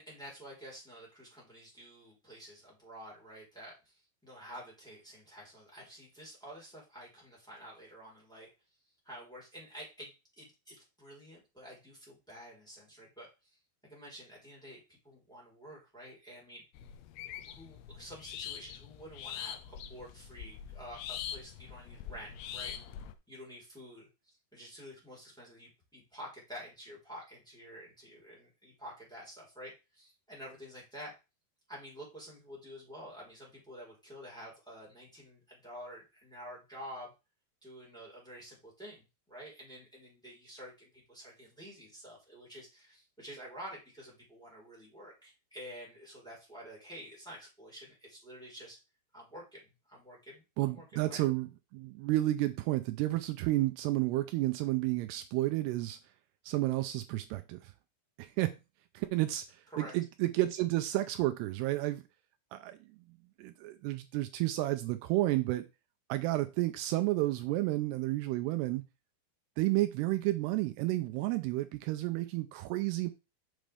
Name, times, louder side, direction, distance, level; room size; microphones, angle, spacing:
voice 1, 0.0-3.9 4.2-8.5 9.0-13.3 13.8-16.6 17.3-22.8 23.3-24.1 24.5-31.1 31.7-37.1 37.6-48.8 49.1-51.2 59.7-59.9, equal, ahead, 3.6 m, -49 dB
sound 1, 16.7-23.1, left 9 dB, 85° left, 2.8 m, -44 dB
voice 2, 50.6-56.0 56.5-57.7 58.2-58.6 58.9-59.4 59.8-62.0 62.5-62.8 63.4-65.7 66.1-68.8 69.6-73.1, right 17 dB, 85° right, 2.5 m, -31 dB
7.6 x 6.2 x 3.4 m
omnidirectional pair, 5.0 m